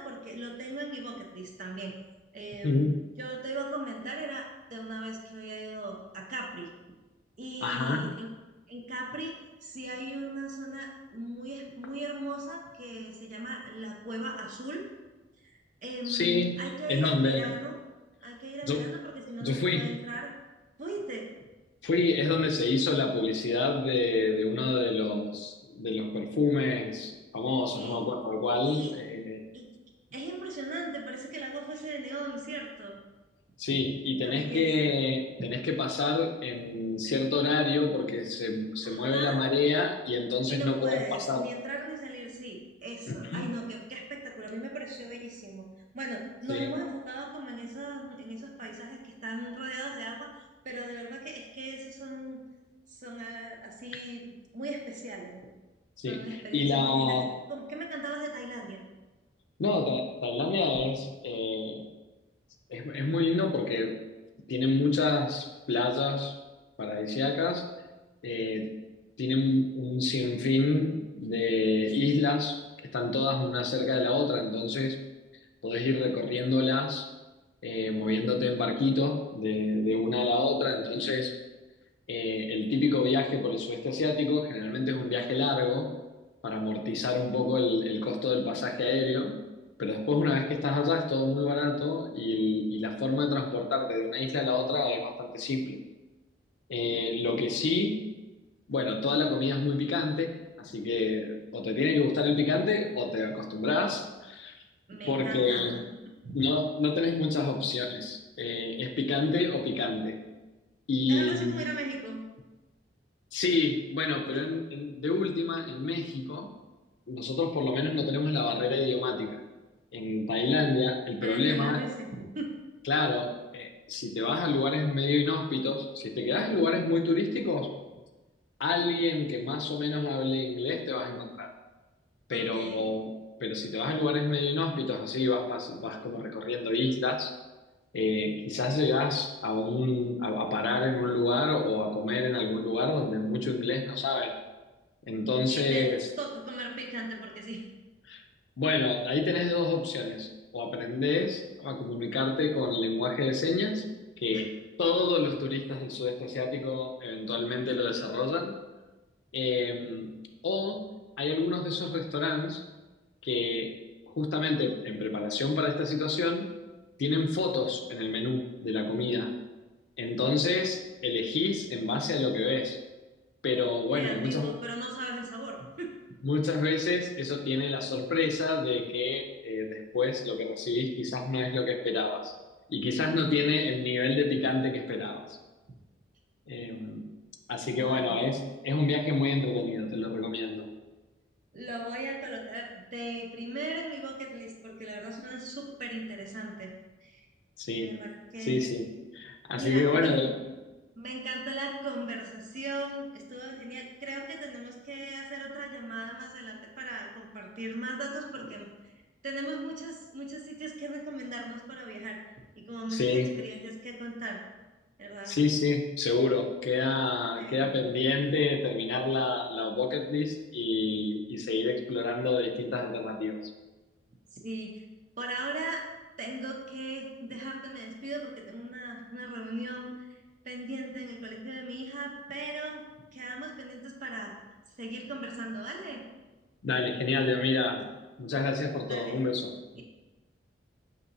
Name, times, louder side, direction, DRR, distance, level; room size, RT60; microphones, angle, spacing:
voice 1, 0.0-1.9 2.3-2.9 3.2-6.7 7.4-8.3 8.7-9.3 9.6-14.8 15.4-17.7 18.2-20.3 20.8-21.3 27.7-28.0 28.6-28.9 29.5-29.6 30.1-33.0 33.7-33.8 34.2-34.9 38.8-39.4 40.5-45.6 45.9-52.4 52.9-55.4 56.1-57.2 57.5-58.8 104.9-105.8 106.2-106.4 111.1-112.2 114.3-114.4 120.4-120.6 121.2-122.5 132.3-132.8 138.5-138.7 145.5-145.9 146.2-147.6 154.3-154.4 173.9-175.9 183.3-183.6 187.7-188.2 191.5-196.7 197.0-197.3 197.8-198.6 199.5-200.4 201.0-208.9 209.2-212.2 212.6-214.4 215.0-215.4 217.4-217.8 224.4-224.8 225.2-225.8 226.2-230.2 230.4-232.8 233.1-234.3 234.8-236.0 238.9-239.2 239.7-239.8, right 2 dB, 45° right, 1 dB, 0.7 m, -38 dB
voice 2, 2.6-3.2 7.6-8.1 16.0-17.5 18.7-19.0 19.4-20.0 21.8-29.4 33.6-41.0 41.3-41.4 43.1-43.5 46.5-46.7 56.0-57.3 59.6-61.9 62.7-64.0 64.5-66.3 66.8-67.7 68.2-68.7 69.2-72.6 72.9-75.0 75.6-77.1 77.6-81.4 82.1-85.9 86.4-89.5 89.8-95.8 96.7-98.1 98.7-104.5 105.0-105.8 106.3-110.3 110.9-111.6 113.3-116.5 117.1-119.4 119.9-121.8 122.9-127.7 128.6-131.5 132.3-137.3 137.9-144.3 145.1-146.0 148.1-148.2 148.6-153.9 154.2-154.5 154.8-158.5 159.3-160.2 160.4-162.7 163.2-163.7 164.1-166.6 167.0-169.4 170.0-172.8 173.4-174.5 176.2-182.3 182.7-185.2 186.5-187.0 187.5-190.7 197.6-198.0 198.4-200.3 212.9-213.3 215.3-223.4 236.6-237.9 238.2-239.5, left 3 dB, 80° left, 4 dB, 0.5 m, -28 dB
5.9 x 2.9 x 2.6 m, 1.1 s
head